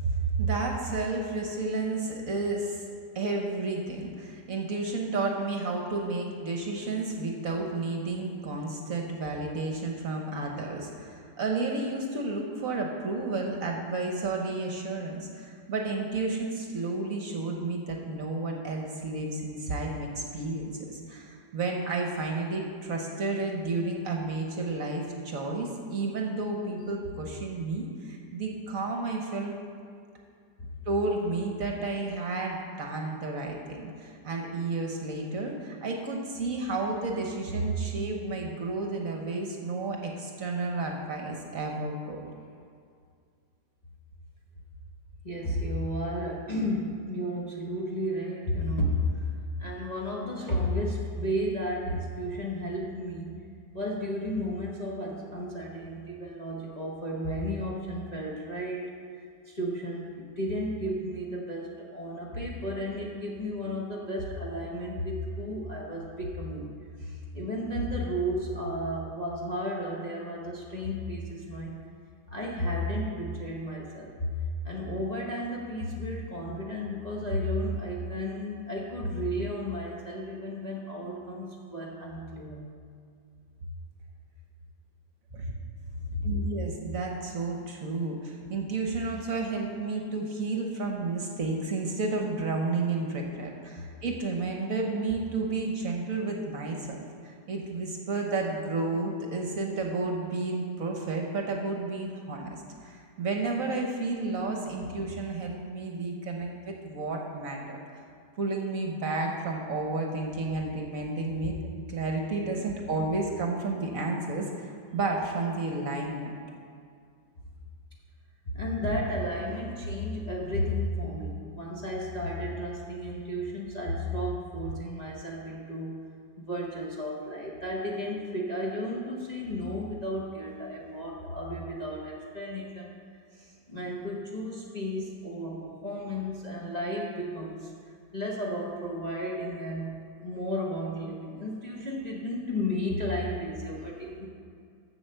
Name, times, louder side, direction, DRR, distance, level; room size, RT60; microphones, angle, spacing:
voice 1, 0.0-2.9 3.1-29.6 30.9-42.2 85.3-85.5 86.2-107.8 108.4-111.6 111.9-116.3, right 3 dB, 55° right, 1 dB, 1.2 m, -31 dB
voice 2, 45.2-49.3 49.6-53.4 53.7-58.9 59.1-66.7 67.0-71.8 72.3-74.3 74.6-82.6 86.1-86.3 118.5-126.0 126.4-132.9 133.3-137.7 138.1-139.9 140.2-144.3, equal, 30° left, -4 dB, 0.9 m, -33 dB
7.8 x 7.2 x 6.7 m, 2.2 s
omnidirectional pair, 1.9 m